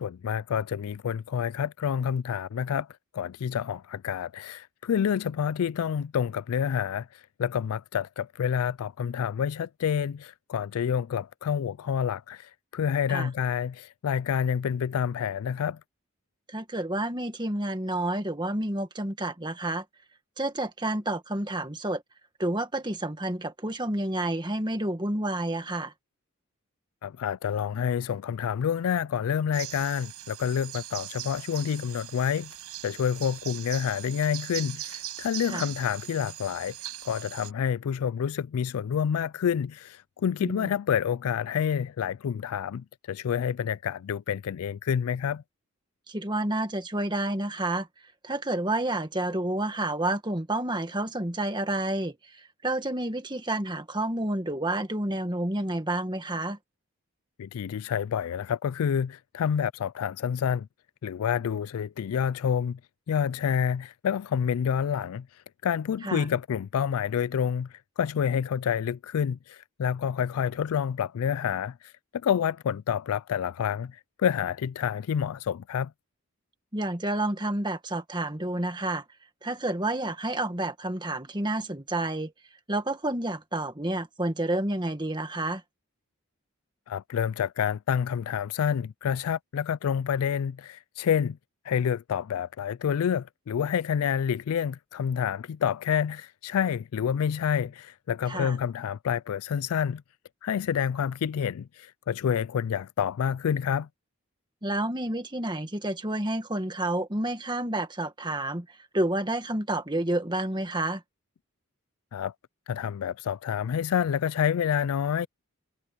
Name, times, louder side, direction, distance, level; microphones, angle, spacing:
voice 1, 0.0-2.9 3.1-7.1 7.4-15.8 27.0-32.5 32.8-36.7 37.0-45.4 57.4-60.7 61.0-62.8 63.1-65.3 65.6-67.7 68.0-71.8 72.1-73.9 74.2-75.9 86.9-91.4 91.7-100.0 100.4-103.9 112.1-112.3 112.7-115.3, left 8 dB, 80° left, 0.3 m, -28 dB
voice 2, 16.5-19.8 20.4-22.0 22.4-25.9 35.5-35.7 40.4-40.7 46.1-47.9 48.2-56.6 66.0-66.3 76.7-79.0 79.4-82.3 82.7-85.6 98.3-98.6 104.6-108.7 108.9-111.0, right 1 dB, 20° right, 1.7 m, -29 dB
sound 1, 29.5-37.5, right 13 dB, 90° right, 6.4 m, -40 dB
head